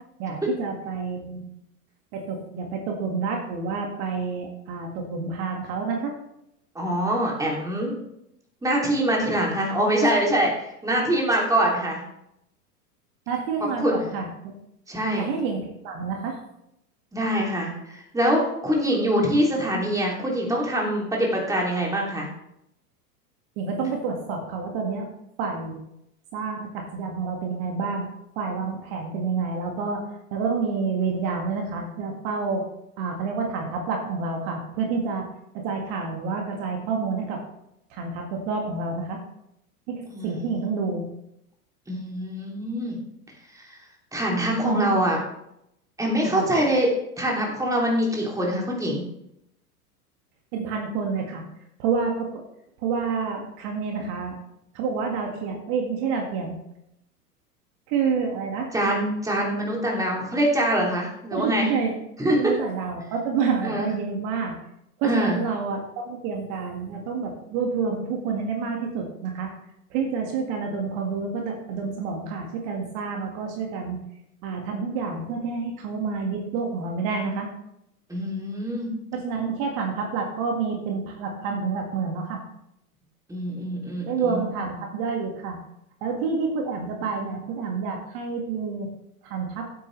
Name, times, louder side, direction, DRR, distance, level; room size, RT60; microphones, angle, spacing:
voice 1, 0.2-1.4 2.1-6.2 13.3-14.5 15.1-16.4 23.6-25.1 25.4-25.8 26.3-28.1 28.4-32.6 33.0-35.3 35.5-37.4 37.9-39.2 39.9-41.1 44.6-45.1 46.3-46.5 50.5-51.4 51.8-52.4 52.8-54.4 54.7-56.6 57.9-58.7 61.3-61.9 62.4-64.5 65.0-69.5 69.9-74.0 74.4-77.5 79.1-82.4 84.1-85.6 86.0-88.9 89.2-89.7, right 5 dB, 45° right, 2 dB, 2.0 m, -28 dB
voice 2, 6.7-8.0 8.6-12.0 13.8-14.0 14.9-15.3 17.1-22.3 40.1-40.5 41.9-43.0 43.5-43.8 44.1-45.2 46.0-49.0 58.7-61.7 62.2-62.5 63.6-63.9 65.0-65.4 78.1-78.9 83.3-84.4, right 1 dB, 5° right, -2 dB, 3.0 m, -24 dB
15.5 x 8.3 x 3.3 m, 0.80 s
figure-of-eight pair, 95°, 48 cm